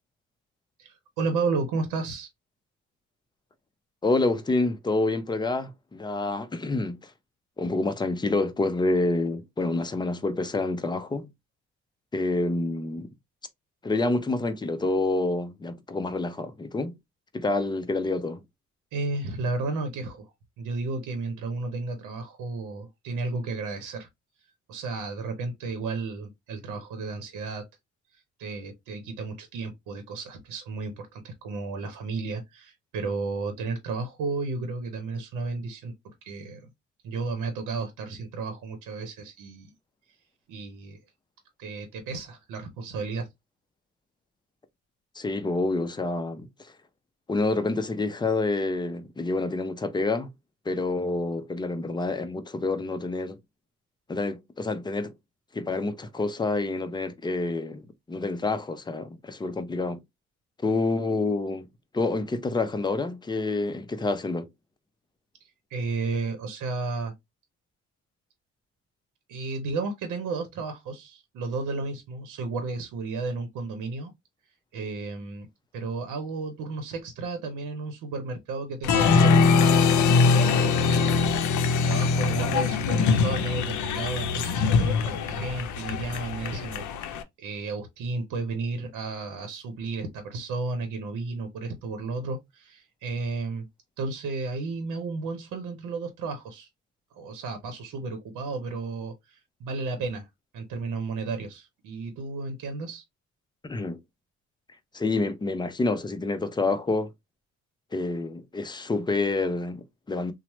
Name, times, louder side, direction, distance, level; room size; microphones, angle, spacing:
voice 1, 0.8-2.3 18.9-24.1 24.7-27.7 28.4-36.7 37.0-39.7 40.5-41.0 41.6-43.3 65.7-67.1 69.3-74.1 74.7-75.5 75.7-79.3 79.7-81.2 81.8-93.7 94.0-96.7 97.1-100.3 100.5-103.0, right 3 dB, 90° right, 0.7 m, -33 dB
voice 2, 4.0-7.1 7.6-11.3 12.1-13.1 13.8-17.0 17.3-18.4 45.2-46.7 47.3-50.3 50.7-53.4 54.1-55.1 55.5-60.0 60.6-61.7 61.9-64.5 103.6-104.0 104.9-107.1 107.9-110.3, left 3 dB, 15° left, 0.5 m, -28 dB
Applause, 78.8-87.2, left 4 dB, 75° left, 0.6 m, -22 dB
3.0 x 2.0 x 2.9 m
cardioid pair, 90°, 30 cm